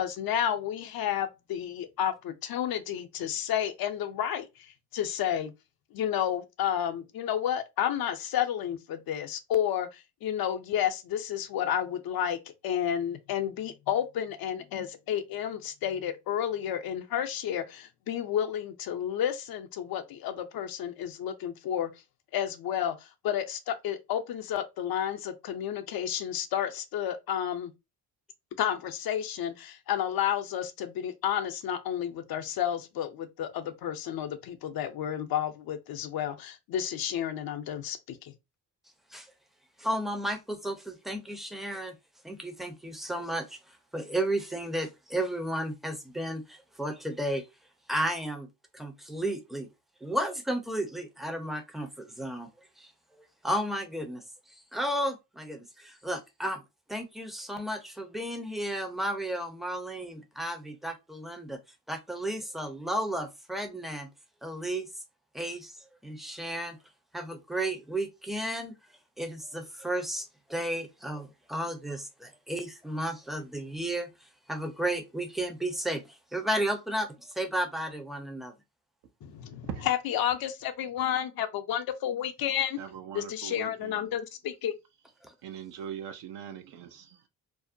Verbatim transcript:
Because now we have the opportunity to say, and the right to say, you know, um, you know what, I'm not settling for this, or, you know, yes, this is what I would like, and and be open. And as A M stated earlier in her share, be willing to listen to what the other person is looking for as well. But it sta- it opens up the lines of communication, starts the um conversation, and allows us to be honest not only with ourselves but with the other person or the people that we're involved with as well. This is Sharon, and I'm done speaking. Oh, my mic was open. Thank you, Sharon. Thank you, thank you so much for everything that everyone has been for today. I am completely, was completely out of my comfort zone. Oh my goodness. Oh my goodness. Look, um, thank you so much for being here, Mario, Marlene, Ivy, Doctor Linda, Doctor Lisa, Lola, Frednan, Elise, Ace, and Sharon. Have a great weekend. It is the first day of August, the eighth month of the year. Have a great weekend. Be safe. Everybody open up. Say bye-bye to one another. Happy August, everyone. Have a wonderful weekend. Have a wonderful This is Sharon, weekend. And I'm done speaking. And enjoy your shenanigans.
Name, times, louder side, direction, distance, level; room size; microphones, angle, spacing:
voice 1, 0.0-5.5 5.9-12.4 12.6-21.9 22.3-27.7 28.6-38.3 79.2-82.8 83.1-84.7, left 10 dB, 55° left, 0.5 m, -31 dB
voice 2, 39.8-42.0 42.2-47.5 47.9-48.5 48.7-49.7 50.0-52.5 52.8-52.9 53.4-54.2 54.7-56.6 56.9-61.6 61.9-64.1 64.4-64.9 65.3-65.7 66.0-66.8 67.1-68.8 69.2-74.1 74.5-78.5 85.2-85.3, right 1 dB, ahead, 0.5 m, -33 dB
voice 3, 82.8-84.1 85.4-87.1, right 8 dB, 65° right, 0.6 m, -41 dB
2.6 x 2.1 x 2.5 m
hypercardioid pair, 50°, 43 cm